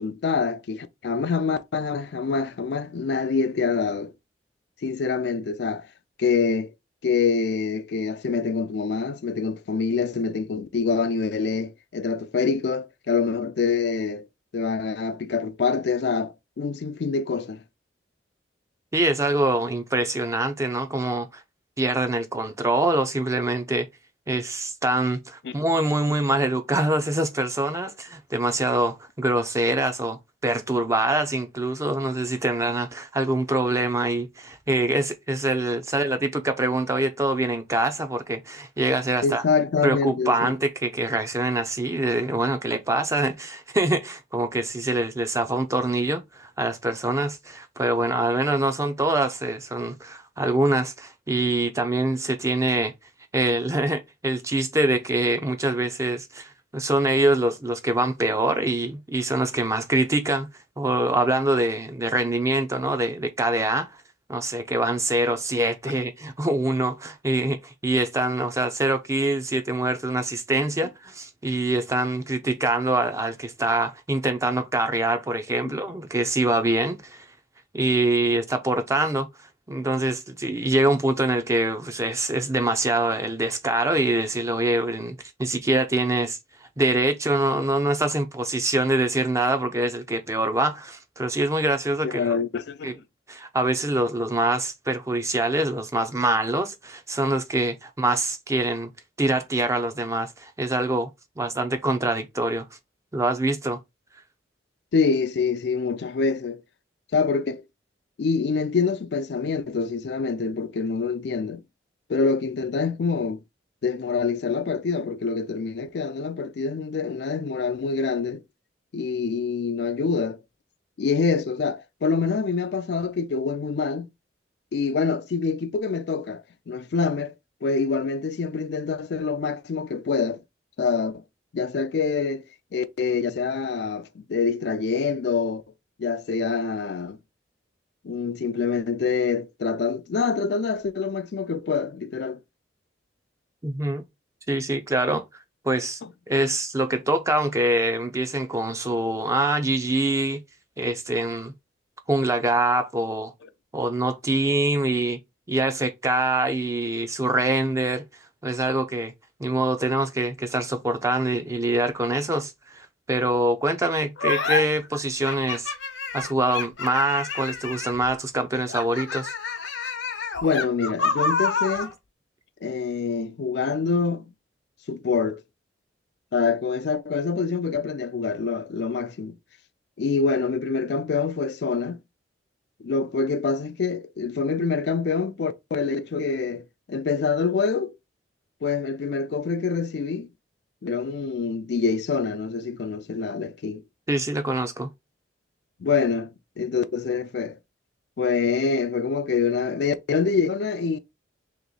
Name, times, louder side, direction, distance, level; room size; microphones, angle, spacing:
voice 1, 0.0-4.1 4.8-5.9 6.2-6.7 7.0-14.3 14.5-17.6 25.4-25.5 39.2-40.6 75.6-75.7 92.0-93.0 104.9-106.6 107.1-107.6 108.2-111.6 112.1-113.4 113.8-118.4 118.9-120.4 121.0-124.1 124.7-126.4 126.7-127.3 127.6-130.4 130.8-131.2 131.5-132.4 132.7-135.6 136.0-137.2 138.0-142.4 170.4-171.9 172.6-174.2 174.9-175.4 176.3-179.3 180.0-182.0 182.8-187.9 188.6-190.3 190.8-193.8 195.8-196.3 196.6-197.6 198.2-201.0, left 5 dB, 60° left, 0.4 m, -25 dB
voice 2, 18.9-21.4 21.8-23.9 24.3-39.4 39.8-52.9 53.3-60.5 60.8-64.0 64.3-77.2 77.7-79.3 79.7-86.4 86.8-92.4 92.8-92.9 93.3-98.9 99.2-101.1 101.4-102.6 103.1-103.8 143.6-144.0 144.5-145.2 145.6-146.0 146.3-150.4 150.8-151.5 152.1-153.3 153.7-155.2 155.5-158.0 158.4-159.1 159.4-165.7 166.1-169.3 194.1-194.9, right 2 dB, 15° right, 0.5 m, -24 dB
sound 1, 164.2-164.6 165.2-168.0 168.7-171.9, left 4 dB, 85° left, 0.8 m, -27 dB
3.0 x 3.0 x 3.9 m
head